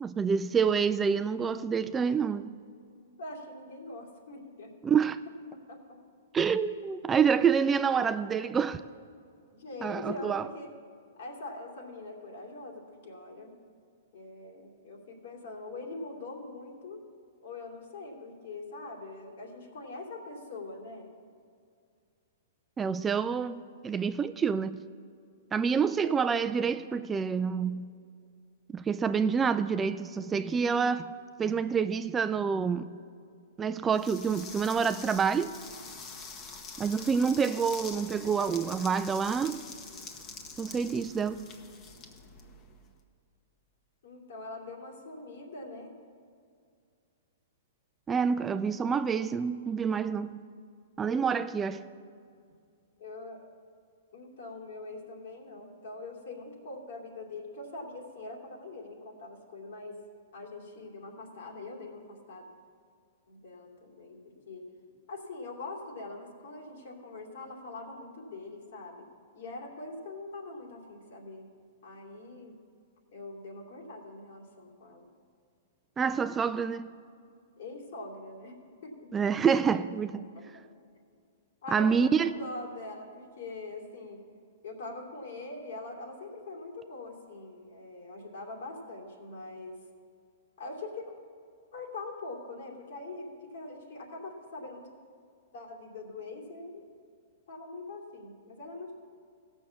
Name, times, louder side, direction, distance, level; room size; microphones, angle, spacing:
voice 1, 0.0-2.5 4.8-5.2 6.3-8.8 9.8-10.5 22.8-24.8 25.5-27.9 28.7-33.0 33.6-35.5 36.8-39.6 40.6-41.5 48.1-50.4 51.0-51.9 76.0-76.9 79.1-80.3 81.7-82.3, right 6 dB, 15° right, 0.3 m, -27 dB
voice 2, 3.2-4.7 5.5-6.0 9.5-10.7 11.2-13.6 14.1-17.0 17.4-21.1 26.0-26.3 44.0-45.9 53.0-53.5 54.1-60.0 60.3-62.5 63.3-64.6 65.1-69.1 69.3-71.5 71.8-72.6 73.1-75.1 77.6-79.1 80.3-80.6 81.6-84.2 84.6-89.8 90.6-91.1 91.7-94.9 95.5-96.9 97.5-98.9, left 2 dB, 65° left, 2.7 m, -43 dB
sound 1, 33.9-42.9, left 4 dB, 25° left, 1.3 m, -45 dB
15.5 x 6.3 x 7.2 m
hypercardioid pair, 130°, 0 cm